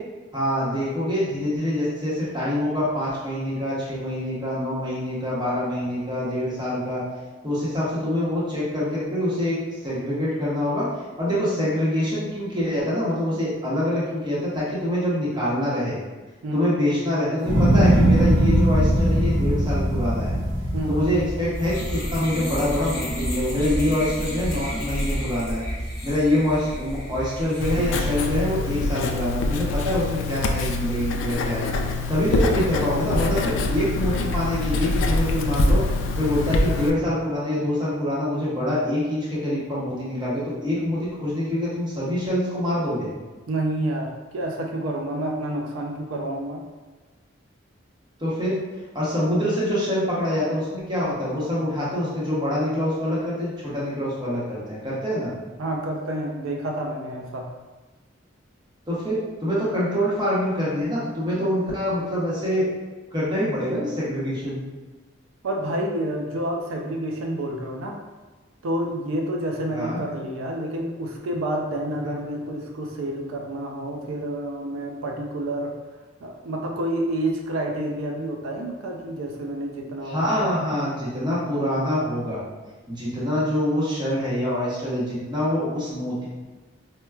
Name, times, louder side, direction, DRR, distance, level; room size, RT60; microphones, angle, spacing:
voice 1, 0.3-7.0 7.4-9.6 9.8-10.8 11.2-16.0 16.5-20.3 20.9-25.6 26.0-31.6 32.1-35.8 36.1-43.1 48.2-48.6 48.9-55.3 58.9-62.7 63.1-64.6 69.7-70.0 72.0-72.1 80.0-82.4 82.9-86.3, left 1 dB, 20° right, -8 dB, 0.8 m, -25 dB
sound 1, 17.4-23.8 24.2-24.8, right 1 dB, 55° right, 1.1 m, -21 dB
sound 2, 21.5-28.2, equal, 15° left, 0.7 m, -31 dB
Writing, 27.6-36.9, left 2 dB, 70° left, 0.3 m, -24 dB
voice 2, 43.5-46.6 55.6-57.5 65.4-68.0 68.6-75.7 76.2-80.5, right 1 dB, 85° right, 0 dB, 0.4 m, -29 dB
4.3 x 2.2 x 2.3 m, 1.3 s
head